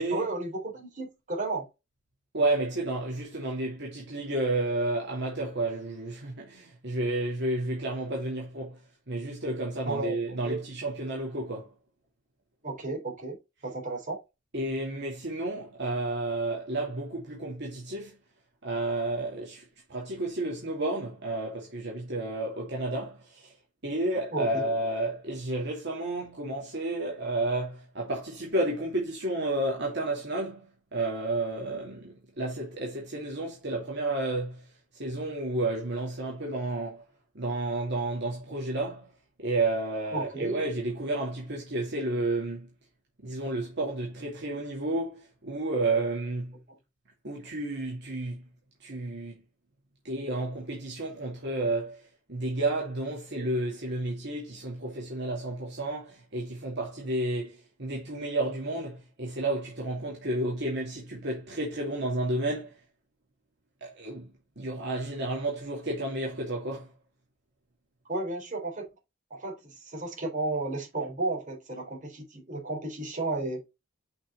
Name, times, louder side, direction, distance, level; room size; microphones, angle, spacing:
voice 1, 0.1-1.7 9.8-10.2 10.4-10.6 12.6-13.4 13.6-14.2 24.3-24.6 40.1-40.6 68.1-68.9 69.3-73.6, right 2 dB, 40° right, 3.8 m, -33 dB
voice 2, 2.3-8.8 9.1-11.7 14.5-18.2 18.6-19.6 19.9-23.5 23.8-34.7 34.9-37.0 37.3-39.1 39.4-42.7 43.2-46.6 47.2-48.5 48.8-49.4 50.0-62.8 63.8-64.3 64.6-66.9, right 2 dB, 60° right, 2.6 m, -31 dB
6.1 x 5.9 x 4.1 m
head